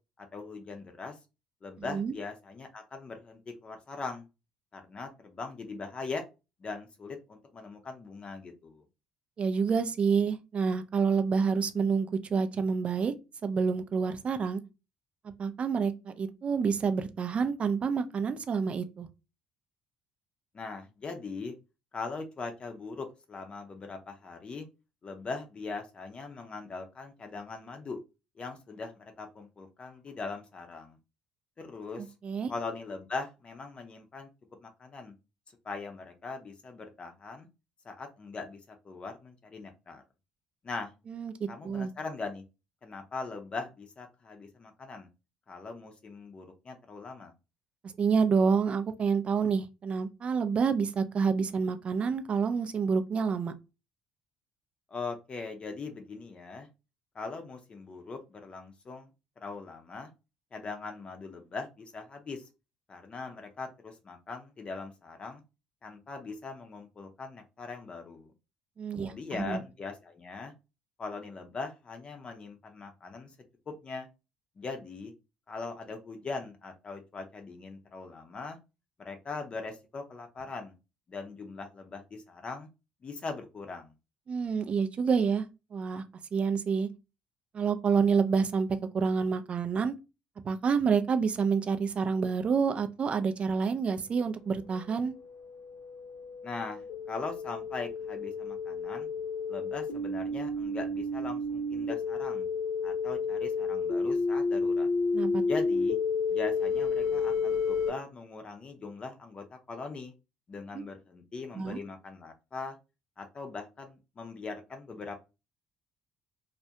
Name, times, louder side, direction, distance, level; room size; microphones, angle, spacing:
voice 1, 0.2-1.2 1.6-4.3 4.7-6.2 6.6-8.8 20.5-21.5 21.9-24.7 25.0-28.0 28.4-31.0 31.6-32.1 32.5-34.3 34.6-35.1 35.6-37.5 37.8-38.6 38.8-40.0 40.6-40.9 41.5-42.4 42.8-45.1 45.5-47.3 54.9-56.7 57.1-59.1 59.4-60.1 60.5-62.5 62.9-65.4 65.8-68.3 68.9-70.5 71.0-73.3 73.7-74.1 74.6-75.1 75.5-78.6 79.0-80.7 81.1-82.7 83.0-83.9 96.4-99.1 99.5-102.5 102.8-104.9 105.5-106.0 106.3-110.1 110.5-112.8 113.2-115.2, left 4 dB, 35° left, 0.6 m, -40 dB
voice 2, 1.8-2.2 9.4-13.1 13.4-14.6 15.2-19.1 32.2-32.5 41.1-41.9 48.0-53.5 68.8-69.6 84.3-85.4 85.7-86.0 86.3-86.9 87.5-89.9 90.4-95.1 105.1-105.4 110.7-110.8 111.6-111.8, right 5 dB, 40° right, 0.4 m, -28 dB
sound 1, 94.6-107.9, left 4 dB, 80° left, 0.7 m, -31 dB
2.3 x 2.1 x 2.7 m
hypercardioid pair, 60°, 3 cm